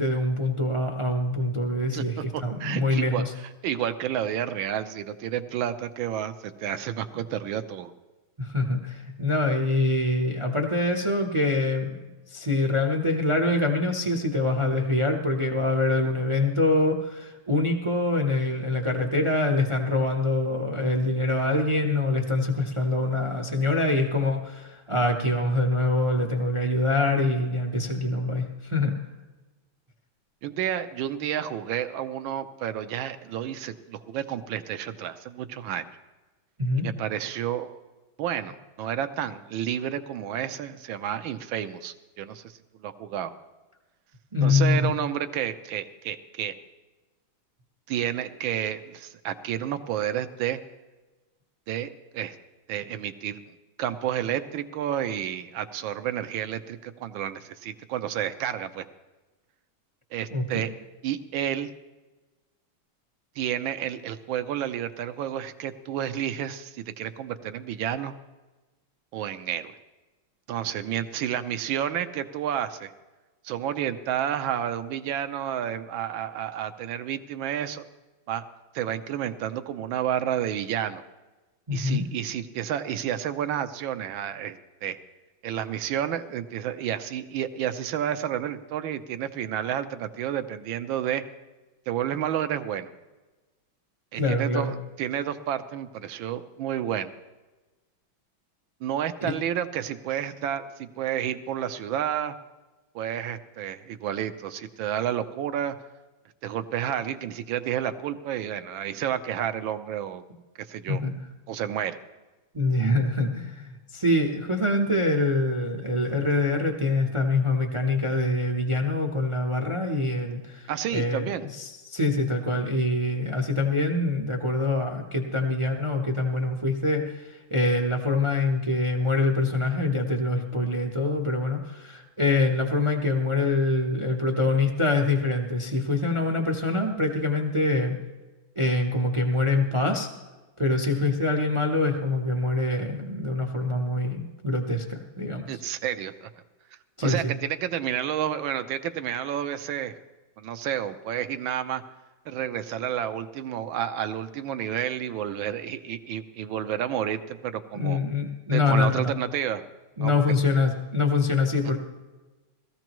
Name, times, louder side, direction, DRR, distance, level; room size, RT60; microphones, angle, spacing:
voice 1, 0.0-3.3 8.4-12.0 12.3-28.9 36.6-36.9 44.3-44.9 60.3-60.5 81.7-82.0 94.1-94.7 99.2-99.3 110.9-111.2 112.5-138.0 138.6-140.1 140.6-145.5 147.0-147.3 157.7-159.1 160.0-161.8, left 2 dB, 40° right, 3 dB, 0.4 m, -25 dB
voice 2, 2.3-3.2 3.6-7.9 30.4-35.9 36.8-37.8 38.2-42.4 42.8-43.3 44.4-46.5 47.9-50.6 51.7-52.4 52.7-53.4 53.8-58.8 60.1-60.7 61.0-61.7 63.4-68.1 69.1-69.7 70.5-72.9 73.4-77.9 78.3-78.4 78.7-81.0 81.7-85.0 85.4-91.2 91.9-92.9 94.1-97.1 98.8-102.4 102.9-105.8 106.4-110.2 110.6-111.0 111.5-112.0 120.7-121.5 145.5-146.3 147.0-150.0 150.4-151.8 152.3-158.0 158.5-159.6 160.0-160.1, right 10 dB, 75° right, 10 dB, 1.5 m, -30 dB
19.0 x 14.0 x 3.0 m, 1.2 s
omnidirectional pair, 2.2 m